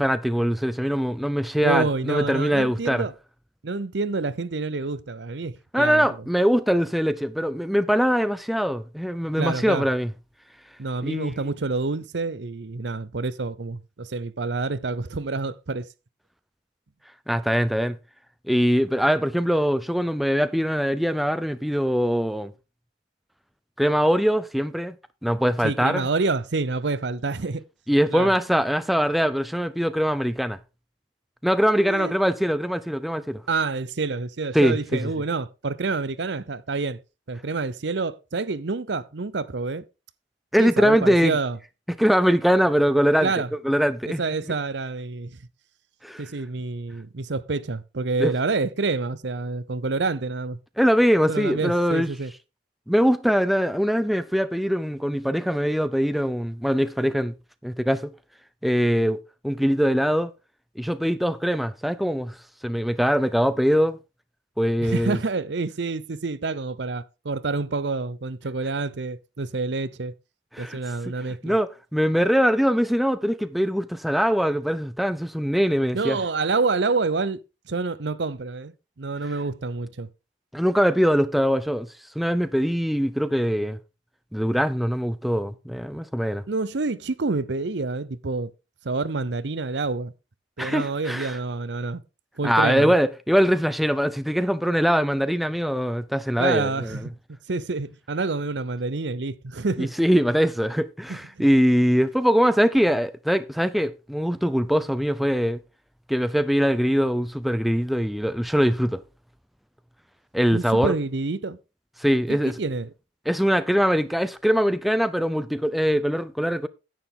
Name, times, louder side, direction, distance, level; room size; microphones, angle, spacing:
voice 1, 0.0-3.1 5.7-10.1 11.0-11.5 17.3-18.0 18.5-22.5 23.8-25.0 25.2-26.1 27.9-30.6 31.4-33.4 34.5-35.1 40.5-41.4 42.0-43.3 43.6-44.2 46.0-46.2 48.2-48.3 50.8-52.1 52.9-57.3 57.6-58.1 58.6-60.3 60.8-62.4 62.6-64.0 64.6-65.2 70.5-70.8 71.0-76.2 80.5-81.9 82.2-83.8 84.3-86.4 90.6-91.4 92.4-97.0 99.8-105.6 106.1-109.0 110.3-110.9 112.0-112.6 113.3-116.7, equal, ahead, 0.4 m, -22 dB
voice 2, 1.6-3.1 3.6-6.1 9.4-9.9 10.8-15.9 25.6-27.6 28.1-28.3 31.9-32.1 33.5-37.0 37.3-39.8 40.6-41.6 43.2-43.5 44.2-45.4 46.2-50.6 51.3-52.3 64.8-70.1 70.6-71.6 75.9-77.4 77.7-80.1 86.5-88.5 88.8-90.1 90.6-92.0 92.4-93.0 96.4-97.1 97.5-99.9 101.1-101.2 110.5-111.6 112.3-112.9, right 3 dB, 65° right, 0.7 m, -28 dB
10.0 x 9.3 x 3.6 m
head